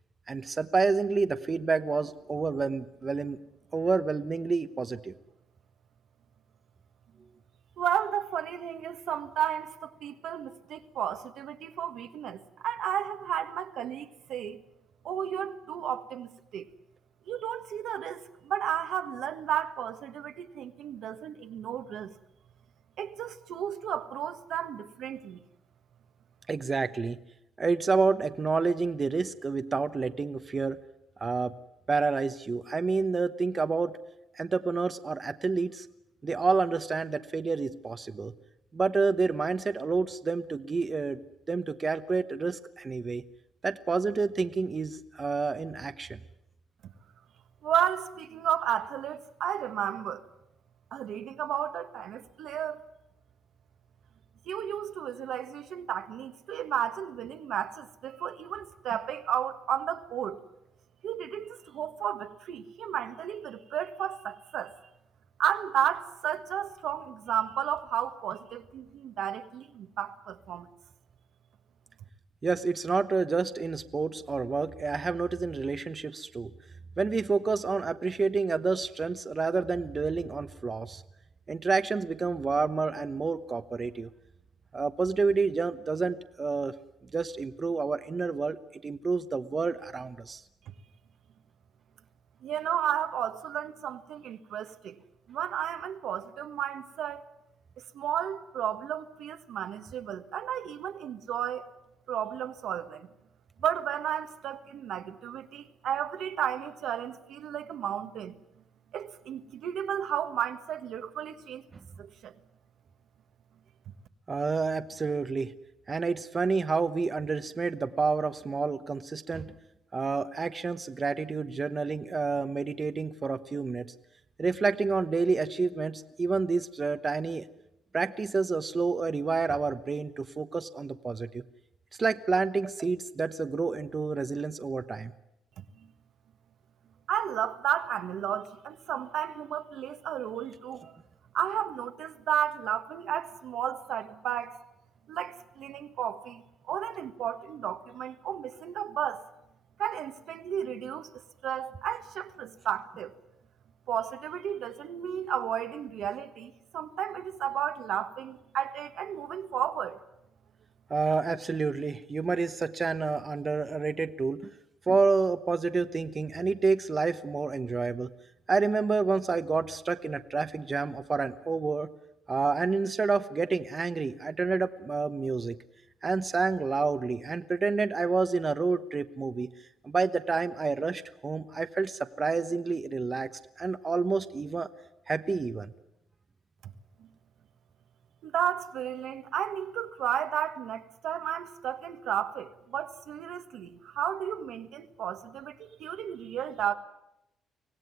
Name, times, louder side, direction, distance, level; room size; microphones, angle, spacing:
voice 1, 0.3-3.4 3.7-5.1 26.5-27.2 27.6-30.8 31.2-31.5 31.9-34.0 34.3-35.9 36.2-38.3 38.7-41.2 41.5-43.2 43.6-46.2 72.4-76.5 77.0-81.0 81.5-84.1 84.7-86.7 87.1-90.4 111.7-111.8 114.3-115.5 115.9-119.5 119.9-123.9 124.4-127.5 127.9-131.4 132.0-135.1 160.9-164.5 164.9-168.1 168.5-171.9 172.3-175.6 176.0-179.5 179.8-183.3 183.6-184.7 185.1-185.7, right 4 dB, 35° right, 1.0 m, -29 dB
voice 2, 7.8-14.6 15.0-16.7 17.3-22.1 23.0-25.4 47.6-50.2 50.9-52.8 54.5-60.4 61.0-64.7 65.4-70.7 92.4-95.0 95.3-97.3 97.9-101.7 102.1-103.1 103.6-108.4 108.9-111.6 112.0-112.3 137.1-140.9 141.3-144.6 145.1-149.2 149.8-151.1 151.4-153.1 153.9-160.0 186.6-186.7 188.2-196.7, right 10 dB, 75° right, 1.5 m, -33 dB
25.0 x 17.0 x 9.5 m
cardioid pair, 95°, 0 cm